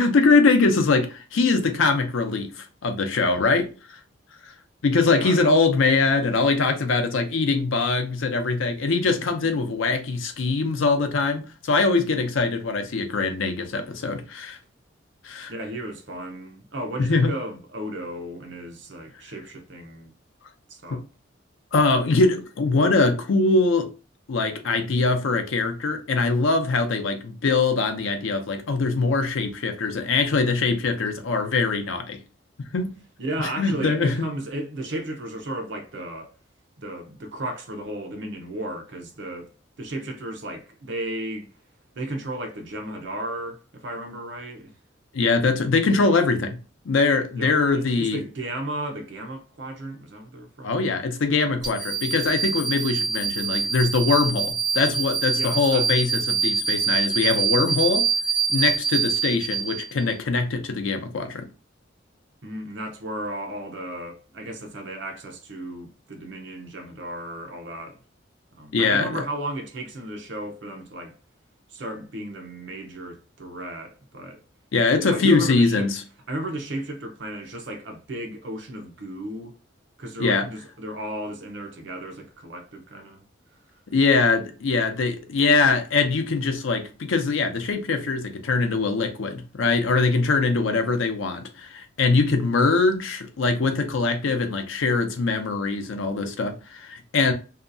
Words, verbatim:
The Great Magus is like, he is the comic relief of the show, right? Because, like, he's an old man, and all he talks about is, like, eating bugs and everything. And he just comes in with wacky schemes all the time. So I always get excited when I see a Grand Nagus episode. Yeah, he was fun. Oh, what did you think of Odo and his, like, shape-shifting stuff? Uh, you know, what a cool, like, idea for a character. And I love how they, like, build on the idea of, like, oh, there's more shapeshifters. And actually, the shapeshifters are very naughty. Yeah, actually, it becomes it, the shapeshifters are sort of like the the the crux for the whole Dominion War, because the the shapeshifters, like, they they control, like, the Jem'Hadar, if I remember right. Yeah, that's they control everything. They're yeah, they're it's, the, it's the gamma the gamma quadrant. Is that what they're from? Oh yeah, it's the gamma quadrant, because I think what maybe we should mention, like, there's the wormhole. That's what that's yes, the whole that, basis of Deep Space Nine, is we have a wormhole next to the station which can connect it to the gamma quadrant. And that's where all the, I guess that's how they had access to the Dominion, Jem'Hadar, all that. Um, yeah. I don't remember how long it takes in the show for them to, like, start being the major threat, but... Yeah, it's a few seasons. I remember the shapeshifter planet is just, like, a big ocean of goo, because they're, yeah. like, just, they're all just in there together as, like, a collective kind of... Yeah, yeah, they, yeah, and you can just, like, because, yeah, the shapeshifters, they can turn into a liquid, right? Or they can turn into whatever they want. And you can merge, like, with the collective and, like, share its memories and all this stuff. And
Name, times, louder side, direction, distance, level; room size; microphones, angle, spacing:
voice 1, 0.0-3.7 4.4-4.5 4.8-14.6 15.2-15.5 17.0-17.3 20.9-21.0 21.7-23.9 24.3-32.2 32.7-32.9 33.4-34.3 45.1-46.6 46.9-48.2 50.6-58.1 58.5-61.5 68.7-69.2 74.7-76.0 80.2-80.5 83.9-97.3, left 3 dB, 80° left, 0.5 m, -22 dB
voice 2, 5.0-5.6 9.0-9.1 15.5-20.1 20.7-21.0 33.2-36.3 36.8-39.5 39.8-41.5 42.0-44.7 47.3-50.9 55.3-55.9 62.4-68.0 68.5-71.2 71.7-74.4 75.0-75.9 76.3-79.6 80.0-83.2, right 1 dB, 65° right, 0.6 m, -34 dB
sound 1, 51.6-60.1, right 6 dB, 20° right, 0.6 m, -25 dB
2.7 x 2.2 x 2.5 m
head